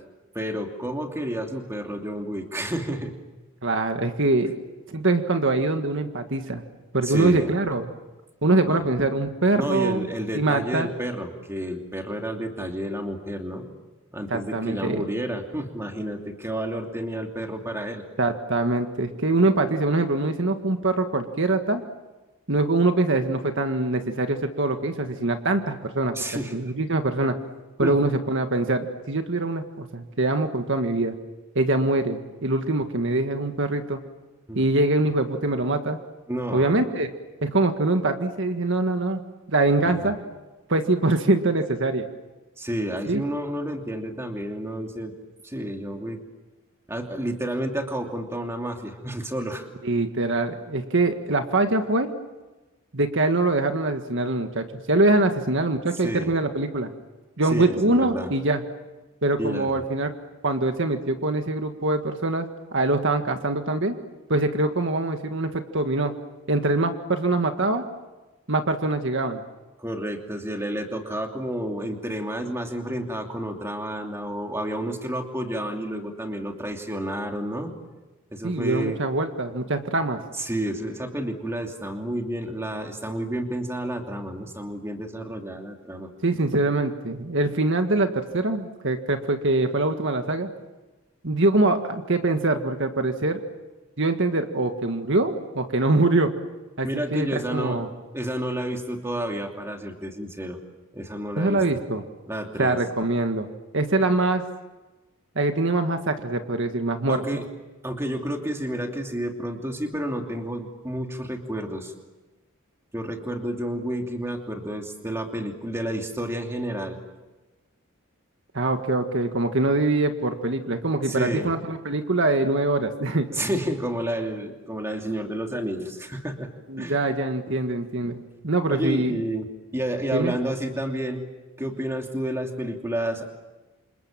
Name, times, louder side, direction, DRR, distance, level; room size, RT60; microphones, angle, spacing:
voice 1, 0.3-3.2 7.0-7.5 8.7-8.8 9.5-13.7 14.1-18.0 26.1-26.5 27.8-27.9 34.5-34.7 36.3-36.8 39.8-40.1 42.6-45.2 45.4-46.2 46.9-49.7 56.0-56.3 57.5-58.3 59.4-59.8 69.8-77.7 78.3-79.0 80.3-86.1 96.8-97.8 98.1-100.6 100.9-101.6 102.3-102.8 107.1-107.5 107.8-111.9 112.9-117.0 121.0-121.5 123.3-126.5 126.8-127.0 127.5-127.6 128.7-131.3 131.6-133.3, right 1 dB, 10° right, 3 dB, 2.9 m, -30 dB
voice 2, 3.6-4.6 4.9-6.6 6.9-7.8 8.4-10.1 10.3-10.9 14.3-15.1 18.2-21.8 22.5-27.3 27.8-31.1 31.5-34.0 34.5-36.0 36.5-37.1 37.4-39.2 39.5-40.1 40.7-42.0 43.1-43.2 49.8-52.1 52.9-56.9 57.4-58.6 59.2-60.1 60.4-62.5 62.7-63.9 64.3-66.1 66.5-67.8 68.5-69.4 78.4-80.2 86.2-90.5 91.2-93.4 94.0-96.3 96.8-97.9 101.4-102.0 102.6-103.5 103.7-104.4 105.3-107.2 118.5-123.3 126.7-129.2 130.1-130.3, right 2 dB, 60° right, 6 dB, 1.7 m, -23 dB
29.0 x 27.0 x 7.6 m, 1.1 s
head